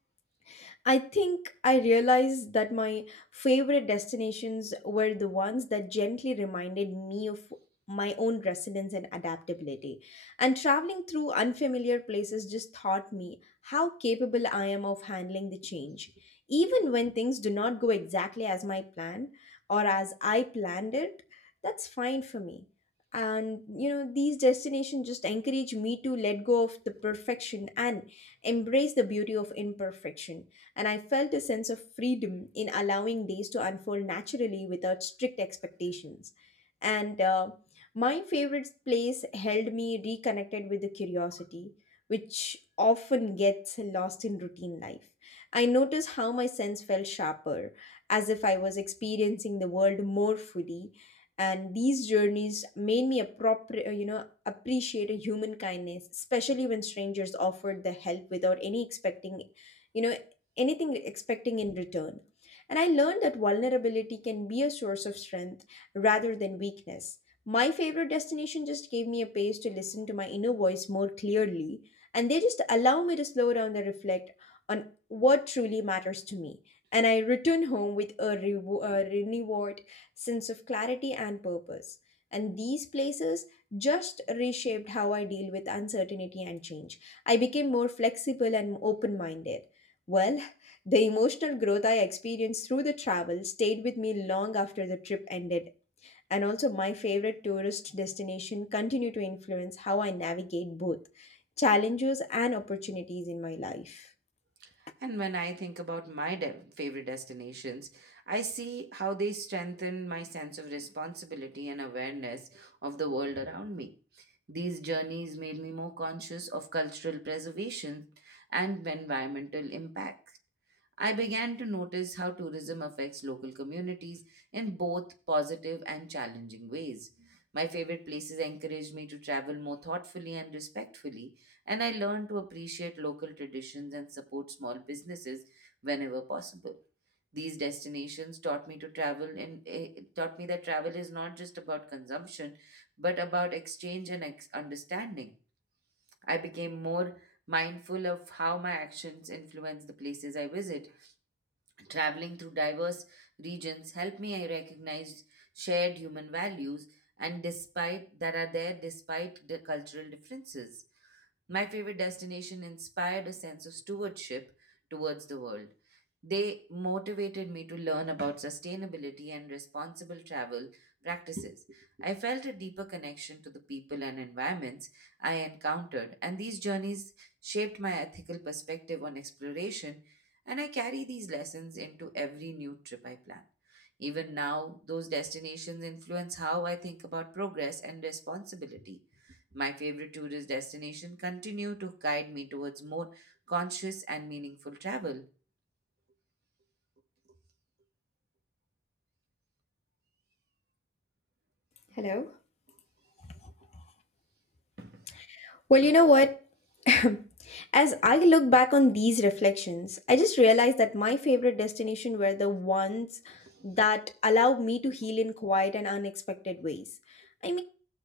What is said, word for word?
I think I realized that my favorite destinations were the ones that gently reminded me of my own resilience and adaptability. And traveling through unfamiliar places just taught me how capable I am of handling the change. Even when things do not go exactly as my plan or as I planned it, that's fine for me. And you know, these destinations just encourage me to let go of the perfection and embrace the beauty of imperfection, and I felt a sense of freedom in allowing days to unfold naturally without strict expectations. And uh, my favorite place held me reconnected with the curiosity, which often gets lost in routine life. I noticed how my sense felt sharper, as if I was experiencing the world more fully. And these journeys made me appropriate, you know, appreciate a human kindness, especially when strangers offered the help without any expecting, you know, anything expecting in return. And I learned that vulnerability can be a source of strength rather than weakness. My favorite destination just gave me a pace to listen to my inner voice more clearly, and they just allow me to slow down and reflect on what truly matters to me. And I return home with a, revo- a renewed sense of clarity and purpose. And these places just reshaped how I deal with uncertainty and change. I became more flexible and open minded. Well, the emotional growth I experienced through the travel stayed with me long after the trip ended. And also, my favorite tourist destination continue to influence how I navigate both challenges and opportunities in my life. And when I think about my de- favorite destinations, I see how they strengthen my sense of responsibility and awareness of the world around me. These journeys made me more conscious of cultural preservation and environmental impact. I began to notice how tourism affects local communities in both positive and challenging ways. My favorite places encouraged me to travel more thoughtfully and respectfully, and I learned to appreciate local traditions and support small businesses whenever possible. These destinations taught me to travel in eh, taught me that travel is not just about consumption but about exchange and ex- understanding. I became more mindful of how my actions influence the places I visit. Traveling through diverse regions helped me I recognize shared human values and despite that are there despite the cultural differences. My favorite destination inspired a sense of stewardship towards the world. They motivated me to learn about sustainability and responsible travel practices. I felt a deeper connection to the people and environments I encountered, and these journeys shaped my ethical perspective on exploration, and I carry these lessons into every new trip I plan. Even now, those destinations influence how I think about progress and responsibility. My favorite tourist destination continue to guide me towards more conscious and meaningful travel. Hello? Well, you know what? As I look back on these reflections, I just realized that my favorite destination were the ones that allowed me to heal in quiet and unexpected ways. I mean,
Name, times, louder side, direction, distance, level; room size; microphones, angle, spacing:
voice 1, 0.5-7.4 7.9-13.3 13.6-16.1 16.5-19.3 19.7-21.1 21.6-22.6 23.1-30.4 30.8-35.5 35.8-36.2 36.8-37.6 37.9-41.7 42.1-45.0 45.2-50.9 51.4-56.0 56.3-59.4 59.9-60.2 60.6-62.2 62.5-67.1 67.5-71.8 72.1-74.3 74.7-76.6 76.9-81.8 82.3-83.4 83.7-89.6 90.1-90.5 90.9-95.6 96.3-101.3 101.6-104.1 202.0-202.3 205.1-206.4 206.9-216.8 217.4-217.6, left 2 dB, 40° left, 0.7 m, -29 dB
voice 2, 105.0-113.9 114.5-120.1 121.0-124.2 124.5-127.1 127.5-131.3 131.7-136.8 137.3-145.3 146.3-151.0 151.8-156.8 157.2-160.7 161.5-164.5 164.9-165.7 166.2-170.7 171.0-180.0 180.5-183.4 183.7-189.0 189.5-195.2 204.8-205.0 213.5-213.7, right 2 dB, 60° right, 1.1 m, -36 dB
18.0 x 6.5 x 2.4 m
head